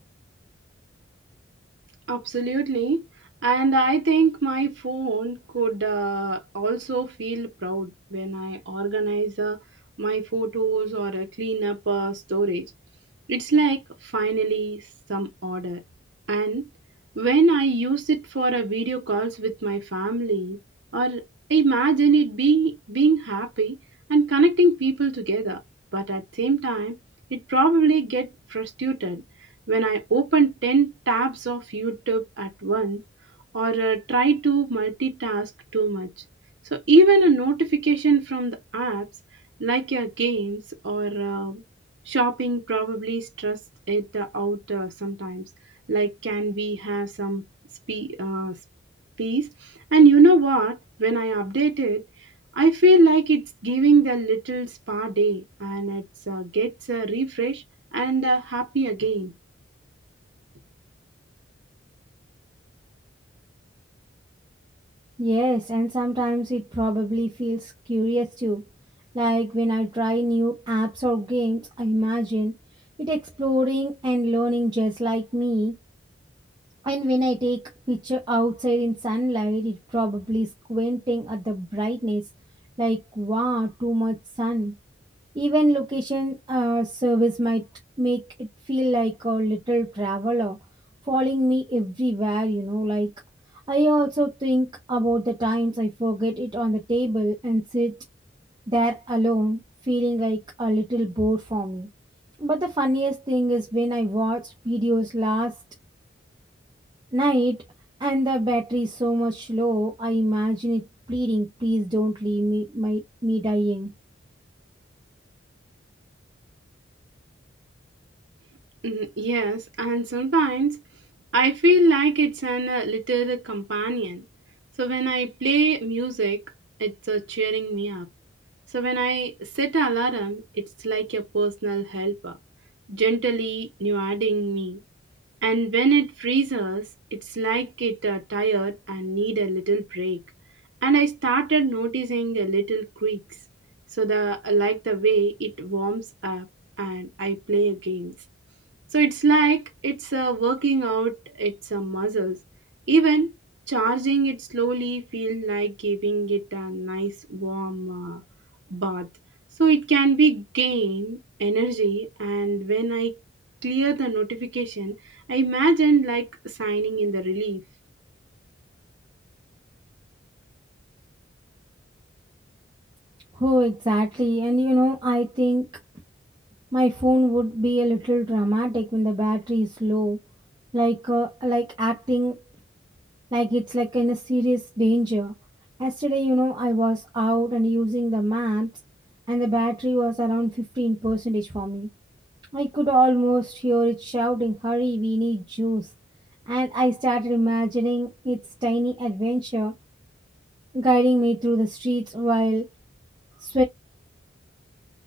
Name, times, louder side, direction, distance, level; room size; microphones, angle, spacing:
voice 1, 2.1-3.0 3.4-9.6 10.0-12.6 13.3-14.8 15.1-15.8 16.3-16.7 17.2-20.6 20.9-21.2 21.5-23.8 24.1-25.6 25.9-27.0 27.3-29.2 29.7-33.0 33.5-36.1 36.7-39.1 39.6-41.6 42.1-43.6 43.9-45.4 45.9-47.4 47.9-48.6 49.2-49.5 49.9-52.0 52.6-57.6 57.9-59.3 118.8-120.8 121.3-124.2 124.8-126.4 126.8-128.1 128.7-132.3 132.9-134.8 135.4-140.2 140.8-143.2 144.0-146.5 146.8-148.1 148.9-152.4 152.9-153.3 153.7-158.2 158.7-159.1 159.6-163.2 163.6-164.9 165.3-166.3 166.6-167.6, right 3 dB, 70° right, 0.9 m, -23 dB
voice 2, 65.2-68.6 69.1-72.5 73.0-75.7 76.8-82.2 82.8-84.7 85.3-87.6 88.0-90.6 91.1-93.1 93.7-98.0 98.7-99.6 99.9-101.9 102.4-105.5 107.1-107.6 108.0-113.9 173.3-175.7 176.7-180.2 180.7-182.4 183.3-185.3 185.8-188.7 189.3-191.9 192.5-195.9 196.5-199.7 200.7-202.7 203.4-203.6, right 1 dB, 20° right, 0.7 m, -24 dB
3.9 x 2.4 x 2.4 m
head